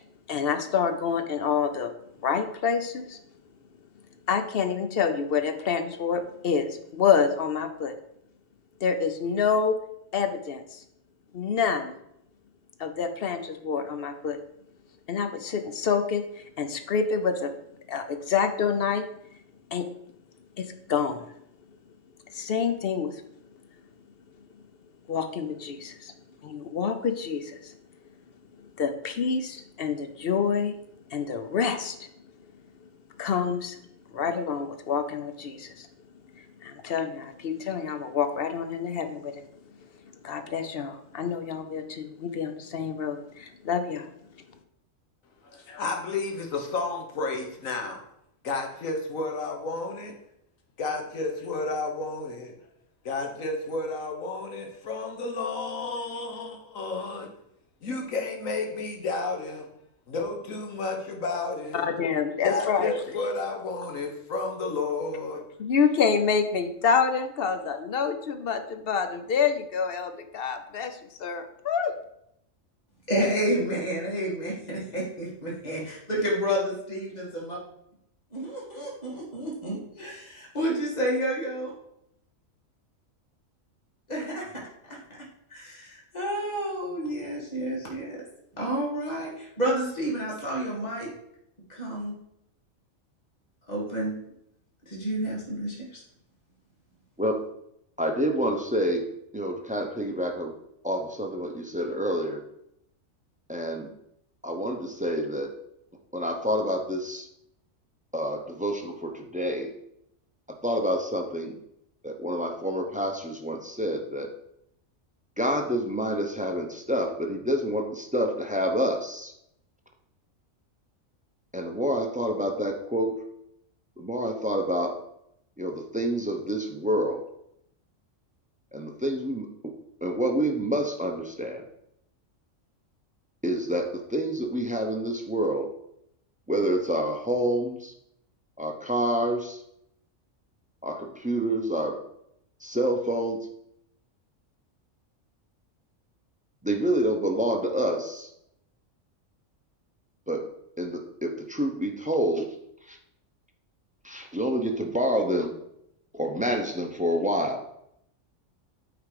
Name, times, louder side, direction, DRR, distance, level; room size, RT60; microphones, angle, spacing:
voice 1, 0.3-1.9 2.2-3.2 4.3-7.9 8.8-9.8 10.1-10.8 11.3-11.9 12.8-14.4 15.1-17.5 17.9-19.0 19.7-19.9 20.6-21.2 22.3-23.2 25.1-26.1 26.4-27.8 28.8-30.8 31.1-32.1 32.8-32.9 33.2-33.8 34.1-35.9 36.3-39.4 40.2-44.1 61.7-62.9 65.6-71.9, left 6 dB, 55° left, 8 dB, 0.9 m, -27 dB
voice 2, 45.4-48.0 48.4-50.1 50.8-52.5 53.1-57.3 57.8-59.7 60.1-61.9 62.4-65.4, left 3 dB, 80° left, 3 dB, 1.6 m, -31 dB
voice 3, 73.1-75.8 76.1-77.6 78.3-81.7 84.1-84.5 84.9-85.0 85.5-88.2 88.6-91.1 91.7-92.2 93.7-94.1 94.9-96.0, equal, 30° left, -4 dB, 2.3 m, -30 dB
voice 4, 98.0-99.0 99.3-100.5 100.8-102.4 103.5-103.9 104.4-105.5 106.1-107.3 108.1-109.7 110.5-111.6 112.0-114.3 115.4-119.3 121.5-123.2 124.0-125.0 125.6-127.2 128.7-129.7 130.0-131.6 133.4-135.7 136.5-137.9 138.6-139.6 140.8-142.0 142.6-143.5 146.6-148.3 150.3-150.5 150.8-152.5 152.9-153.0 154.0-155.6 156.1-157.6, equal, 10° right, 3 dB, 0.6 m, -28 dB
8.9 x 4.0 x 4.9 m, 0.76 s
omnidirectional pair, 1.4 m